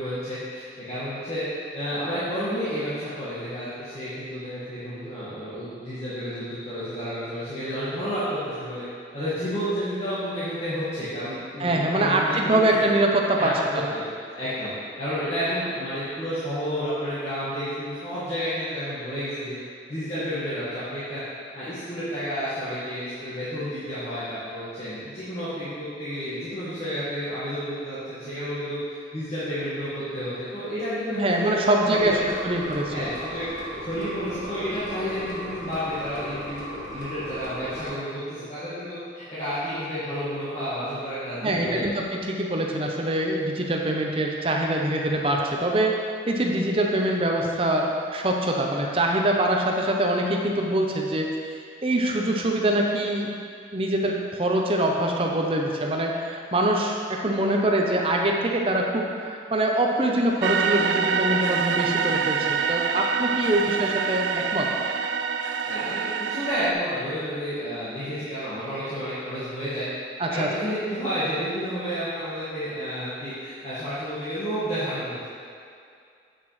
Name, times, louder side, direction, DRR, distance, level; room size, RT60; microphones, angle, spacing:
voice 1, 0.0-1.4 1.7-8.8 9.1-12.8 13.4-14.0 14.3-14.7 15.0-19.5 19.9-21.2 21.5-28.8 29.1-32.1 32.9-33.5 33.8-36.6 36.9-41.8 65.7-69.9 70.3-75.3, equal, 35° left, -14 dB, 1.9 m, -31 dB
voice 2, 11.6-13.9 31.1-33.1 41.4-45.9 46.3-51.3 51.8-53.3 53.7-64.7 70.2-70.5, right 1 dB, 30° right, 0 dB, 0.7 m, -24 dB
sound 1, 31.9-37.9, equal, 75° left, 1.5 m, -37 dB
sound 2, 60.4-66.7, right 6 dB, 90° right, 0.3 m, -26 dB
8.3 x 7.2 x 3.2 m, 2.3 s
head